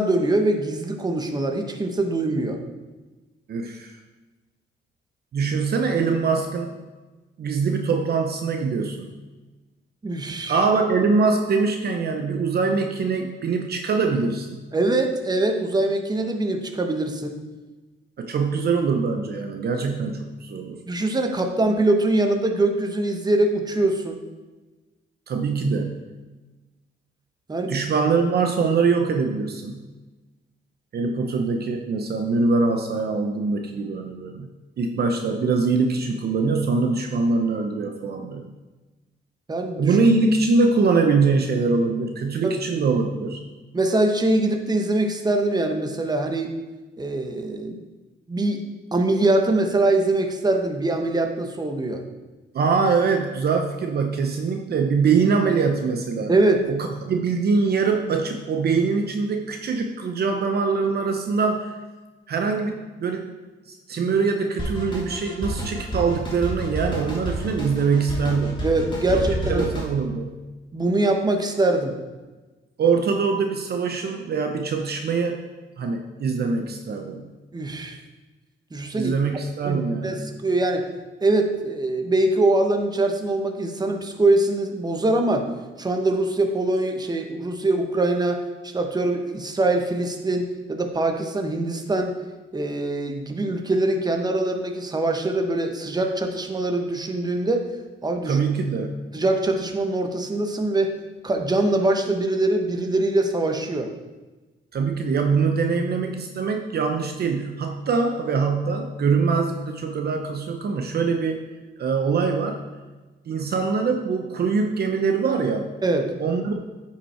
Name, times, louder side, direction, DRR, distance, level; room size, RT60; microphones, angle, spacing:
voice 1, 0.0-2.6 10.0-10.6 14.7-17.4 20.9-24.2 27.5-27.8 39.5-40.0 42.4-42.6 43.7-46.5 47.0-47.8 48.3-52.0 56.3-56.7 68.6-69.7 70.7-72.0 77.5-78.0 78.7-79.1 79.7-79.8 80.0-80.2 80.4-80.9 81.2-85.5 85.8-92.2 92.5-97.7 98.0-98.4 99.1-101.0 101.2-103.9 115.8-116.1, right 2 dB, 20° right, 4 dB, 1.1 m, -23 dB
voice 2, 3.5-4.0 5.3-6.8 7.4-9.1 10.5-14.6 18.2-20.8 25.3-26.0 27.7-29.8 30.9-34.5 34.8-38.5 39.8-43.4 52.5-56.3 56.7-61.7 62.3-63.3 63.7-68.7 69.1-70.4 72.8-75.4 75.8-77.3 79.0-80.3 98.3-98.9 104.7-111.4 111.8-112.6 113.3-115.7 116.2-116.5, right 4 dB, 55° right, 4 dB, 0.8 m, -23 dB
Drum kit, 64.6-69.9, right 1 dB, 25° left, 2.3 m, -29 dB
9.3 x 5.8 x 4.4 m, 1.2 s
cardioid pair, 90°, 20 cm